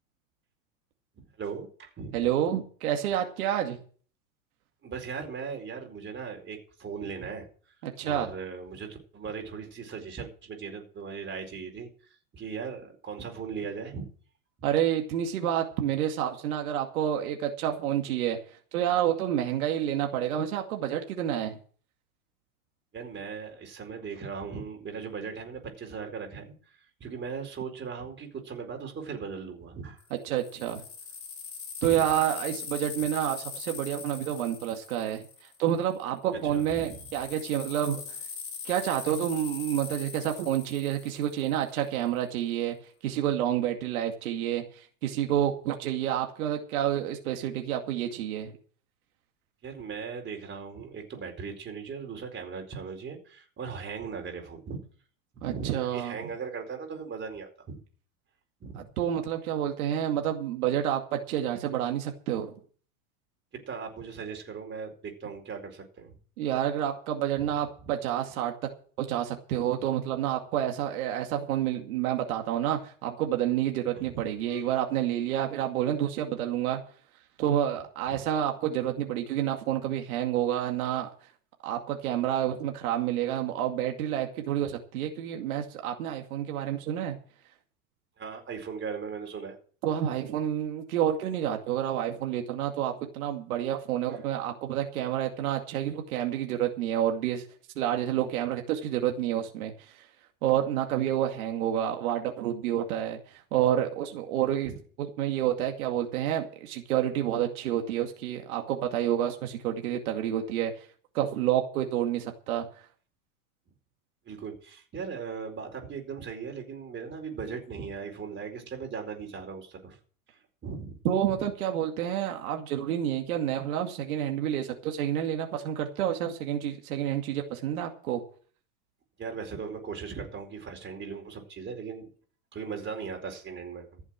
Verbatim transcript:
Hello. Hello. कैसे याद किया आज? बस यार मैं यार मुझे ना एक फोन लेना है। अच्छा। और अ, मुझे तो तुम्हारी थोड़ी सी सजेशन में चाहिए था, तुम्हारी राय चाहिए थी कि यार कौन सा फोन लिया जाए। अरे इतनी सी बात, मेरे हिसाब से ना अगर आपको एक अच्छा फोन चाहिए तो यार वो तो महंगा ही लेना पड़ेगा। वैसे आपका बजट कितना है? यार मैं इस समय देख रहा हूँ, मेरा जो बजट है मैंने पच्चीस हजार का रखा है, क्योंकि मैं सोच रहा हूँ कि कुछ समय बाद उसको फिर बदल लूंगा। अच्छा अच्छा। तो यार इस बजट में ना सबसे बढ़िया फोन अभी तो वन प्लस का है। तो मतलब आपको फोन अच्छा। में क्या क्या चाहिए, मतलब क्या चाहते हो तुम? मतलब जैसे कैसा फोन चाहिए? जैसे किसी को चाहिए ना अच्छा कैमरा चाहिए, किसी को लॉन्ग बैटरी लाइफ चाहिए, किसी को कुछ चाहिए। आपके मतलब क्या स्पेसिफिक कि आपको ये चाहिए? यार मैं देख रहा हूँ, एक तो बैटरी अच्छी होनी चाहिए और दूसरा कैमरा अच्छा होना चाहिए, और हैंग ना करे फोन, अच्छा। क्योंकि हैंग अगर करता है ना तो फिर मजा नहीं आता। तो मतलब क्या बोलते हैं, मतलब बजट आप पच्चीस हजार से बढ़ा नहीं सकते हो? कितना आप मुझे सजेस्ट करो, मैं देखता हूँ क्या कर सकते हैं। यार अगर आपका बजट ना आप पचास साठ तक पहुंचा सकते हो तो मतलब ना आपको ऐसा ऐसा फोन मिल, मैं बताता हूँ ना। आपको बदलने की जरूरत नहीं पड़ेगी। एक बार आपने ले लिया फिर आप बोल रहे हैं दूसरी बार बदल लूंगा, तो अ, ऐसा आपको जरूरत नहीं पड़ेगी, क्योंकि ना फोन कभी हैंग होगा ना आपका कैमरा उसमें खराब मिलेगा। और बैटरी लाइफ की थोड़ी हो सकती है, क्योंकि मैं आपने आईफोन के बारे में सुना है? हाँ, आईफोन के बारे में मैंने सुना है। तो आप आईफोन की ओर क्यों नहीं जाते हो? अगर आप आईफोन लेते हो ना तो आपको इतना बढ़िया फोन है, उसमें आपको पता है कैमरा इतना अच्छा है कि उसको कैमरे की जरूरत नहीं है, और डी एस एल आर जैसे लोग कैमरा कहते हैं उसकी जरूरत नहीं है उसमें। और ना कभी वो हैंग होगा, वाटर प्रूफ भी होता है। और उसमें और इस- उसमें ये होता है क्या बोलते हैं, सिक्योरिटी बहुत अच्छी होती है उसकी, आपको पता ही होगा उसमें सिक्योरिटी कितनी तगड़ी होती है। उसका लॉक कोई तोड़ नहीं सकता। बिल्कुल। यार अ, बात आपकी एकदम सही है, लेकिन मेरा ना अभी बजट नहीं है आईफोन लायक, इसलिए मैं जाना नहीं चाह रहा हूँ उस तरफ। तो मतलब क्या बोलते हैं, आप जरूरी नहीं है कि आप नया फोन, आप सेकंड हैंड भी ले सकते हो। सेकंड हैंड लेना पसंद करते हो वैसे? आप सेकंड चीज सेकंड हैंड चीजें पसंद है आपको? यार वैसे तो मैं कोशिश करता हूँ कि फर्स्ट हैंड ही लूँ सब चीज़ें, लेकिन कोई मजा नहीं आता सेकेंड हैंड में।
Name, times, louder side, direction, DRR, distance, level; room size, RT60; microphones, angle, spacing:
voice 1, 1.4-2.2 4.8-7.5 8.0-11.9 12.3-14.1 14.6-14.7 22.9-30.0 31.8-32.0 36.4-37.0 49.6-54.8 55.3-57.8 58.6-58.9 63.7-66.1 67.4-67.5 73.9-74.7 78.1-78.2 88.2-89.6 94.1-94.2 104.6-104.8 114.3-120.0 120.3-121.0 121.3-121.4 129.2-132.1 132.5-134.0, right 5 dB, 25° right, 3 dB, 4.5 m, -38 dB
voice 2, 2.1-3.8 7.8-8.3 14.6-18.4 18.7-21.6 30.2-30.8 31.8-35.2 35.6-38.0 38.6-42.8 43.0-48.5 55.4-56.2 58.8-62.5 66.4-68.5 69.0-76.8 77.4-81.1 81.6-87.2 89.8-97.4 97.8-99.7 100.4-103.2 103.5-104.7 105.0-110.7 111.1-112.7 121.0-128.2, right 11 dB, 80° right, 3 dB, 2.3 m, -29 dB
sound 1, 30.0-35.9 36.5-41.9, left 6 dB, 30° left, 6.1 m, -41 dB
15.0 x 7.3 x 7.6 m, 0.44 s
supercardioid pair, 120°, 43 cm